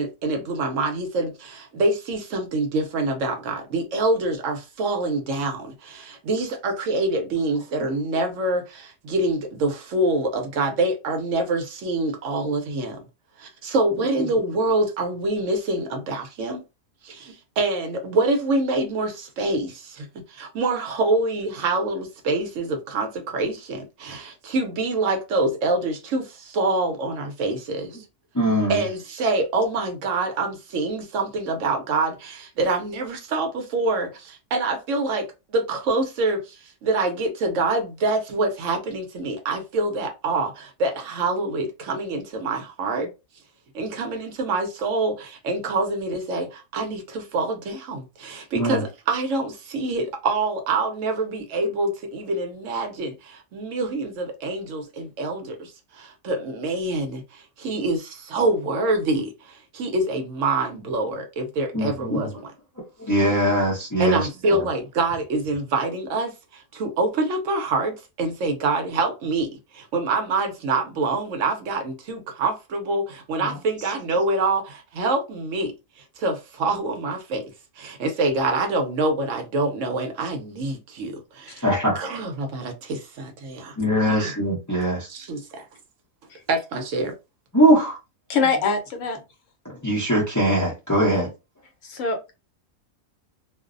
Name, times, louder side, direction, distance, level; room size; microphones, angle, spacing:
voice 1, 0.0-13.0 13.4-16.6 17.0-28.0 28.7-43.1 43.7-62.3 64.0-75.7 76.2-77.4 77.8-81.7 82.0-83.8 84.1-84.4 85.1-85.6 86.5-87.1, right 2 dB, 70° right, 0.9 m, -26 dB
voice 2, 28.3-28.8 48.5-48.8 61.7-62.3 63.0-64.7 73.4-73.6 81.6-82.0 83.8-85.1 87.5-88.0 89.7-91.3, right 1 dB, 20° left, 0.4 m, -21 dB
voice 3, 88.3-89.2 91.8-92.2, left 5 dB, 70° left, 0.9 m, -23 dB
2.5 x 2.0 x 2.4 m
omnidirectional pair, 1.5 m